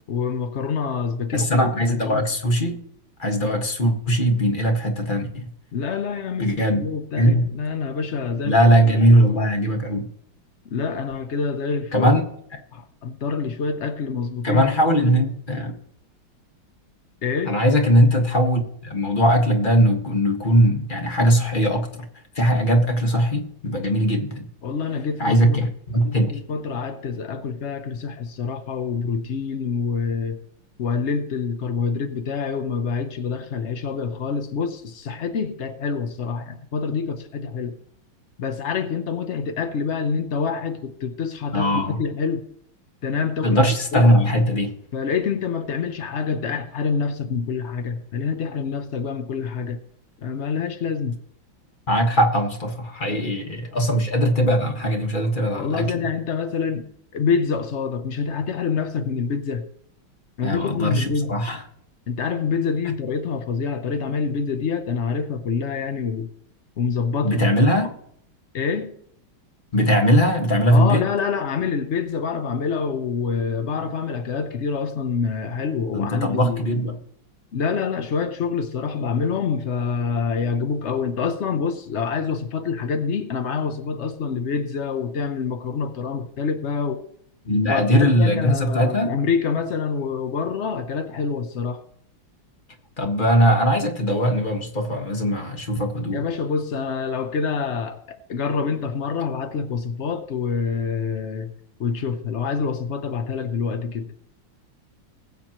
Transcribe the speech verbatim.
ومكرونه بس انا سباكيتي. عايز ادوقك السوشي، عايز ادوقك السوشي بينقلك في حتة تانية. لا لا يا عم السوشي بجد. وبتاع إيه؟ لا انا يا باشا زي لا الفل. لا جميل والله هيعجبك قوي. لا انا كده زي الفل. كمان حضر لي شويه اكل مظبوطين. كمان حاول ان انت، انا ايه. عايزك ان انت تحول موضوع اكلك ده انه يكون إنه يكون يعني حاجه صحيه اكتر. في حاجات اكل صحي بيبقى جميل جدا. والله انا جيت في عايزك فتره، يعني جيت تنقل. فتره قعدت اكل فيها اكل صحي الصراحه وبروتين و... وقللت الكربوهيدرات بتاعي وما بقتش بدخل عيش ابيض خالص. بص صحتي كانت حلوه الصراحه، يعني الفتره دي كانت صحتي حلوه. بس عارف انت متعه الاكل بقى، ان انت واحد كنت بتصحى تاكل اه اكل حلو، تنام ما تاكل تقدرش اكل تستغنى عن حلو، الحته دي. فلقيت انت ما بتعملش حاجه، انت قاعد حارم نفسك من كل حاجه، فليه تحرم نفسك بقى من كل حاجه؟ ما لهاش لازمه. معاك حق يا مصطفى حقيقي، اصلا مش قادر تبعد عن الحاجه دي، مش قادر تبعد عن والله بجد، الاكل. يعني انت مثلا بيتزا قصادك، مش هت- هتحرم نفسك من البيتزا؟ ما يعني ما تاكل من اقدرش البيتزا. بصراحه. انت عارف البيتزا دي طريقتها فظيعه، طريقه عمل البيتزا ديت انا عارفها كلها يعني و... ومظبطها. بتعملها ايه. بتعملها بتعملها في اه لا البيت؟ لا لا، عامل البيتزا بعرف اعملها، وبعرف اعمل اكلات كتيره اصلا حلو ده انت طباخ وعندي. كبير بقى. لا لا لا، شويه شغل الصراحه بعملهم فيعجبوك قوي. انت اصلا بص، لو عايز وصفات للحاجات دي انا معايا وصفات اصلا لبيتزا، وتعمل مكرونه بطريقه مختلفه و... المقادير واكلات تانية الجاهزه في بتاعتها. امريكا مثلا وبره، اكلات حلوه الصراحه. طب انا انا عايزك تدوقني بقى يا مصطفى، لازم اشوفك يا وادوق. باشا بص، أنا لو كده جرب انت في مره، هبعت لك وصفات و... وتشوفها. لو عايز الوصفات ابعتها لك دلوقتي كده.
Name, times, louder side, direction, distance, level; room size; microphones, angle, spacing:
voice 1, 0.1-1.7 2.0-2.2 5.7-8.7 10.6-12.1 12.7-15.0 17.2-17.6 24.6-25.6 26.2-30.4 30.8-37.8 38.4-42.5 43.0-43.7 43.9-44.1 44.9-49.8 50.2-51.2 53.1-53.3 55.2-59.7 60.4-61.3 62.1-66.3 66.8-67.4 68.5-69.0 70.7-76.6 77.5-87.0 87.7-91.8 96.1-101.5 101.8-104.1, left 5 dB, 90° left, 0.6 m, -26 dB
voice 2, 1.3-2.8 3.2-5.5 6.4-6.8 7.2-7.4 8.4-10.1 11.9-12.2 14.4-15.7 17.5-21.9 22.3-24.4 25.2-26.3 41.5-42.0 43.4-44.7 51.9-55.9 60.4-61.6 67.2-67.9 69.7-71.0 75.9-77.0 87.4-89.2 93.0-96.2, equal, 25° left, 1.4 m, -20 dB
20.0 x 8.3 x 3.0 m
omnidirectional pair, 2.3 m